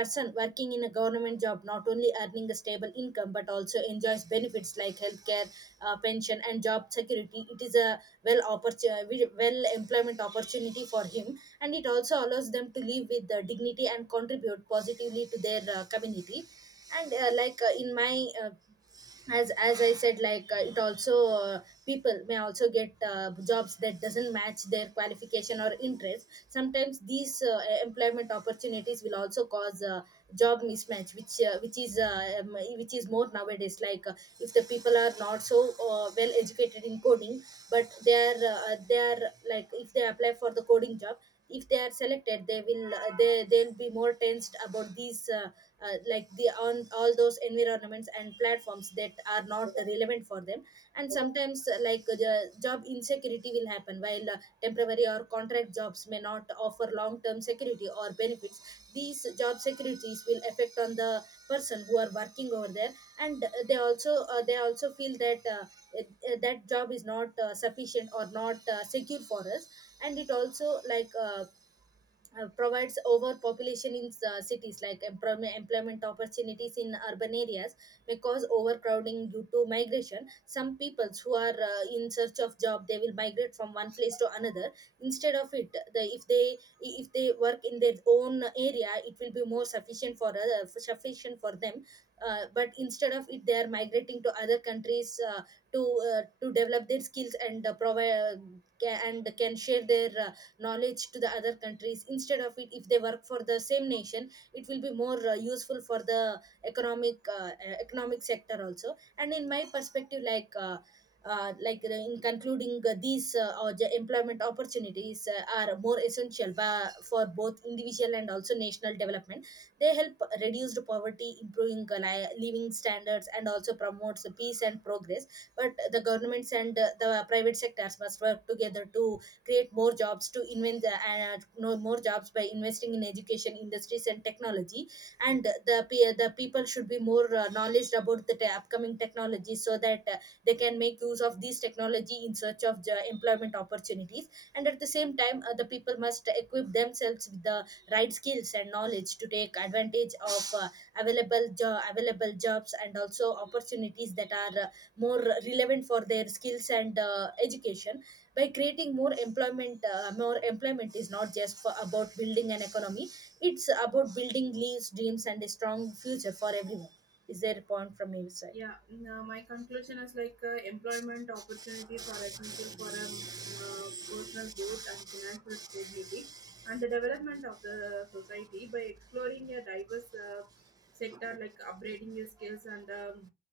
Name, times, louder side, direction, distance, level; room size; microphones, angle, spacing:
voice 1, 0.0-18.5 19.0-30.0 30.3-41.2 41.5-45.5 45.8-50.6 50.9-65.7 65.9-71.5 72.4-77.7 78.1-84.7 85.0-91.8 92.2-95.4 95.7-110.8 111.2-166.9 167.3-168.5 171.7-176.2, right 5 dB, 15° right, 0.3 m, -32 dB
voice 2, 168.5-176.2 176.6-180.4 181.0-183.3, right 4 dB, 40° right, 1.0 m, -40 dB
2.9 x 2.8 x 4.2 m
hypercardioid pair, 50°, 30 cm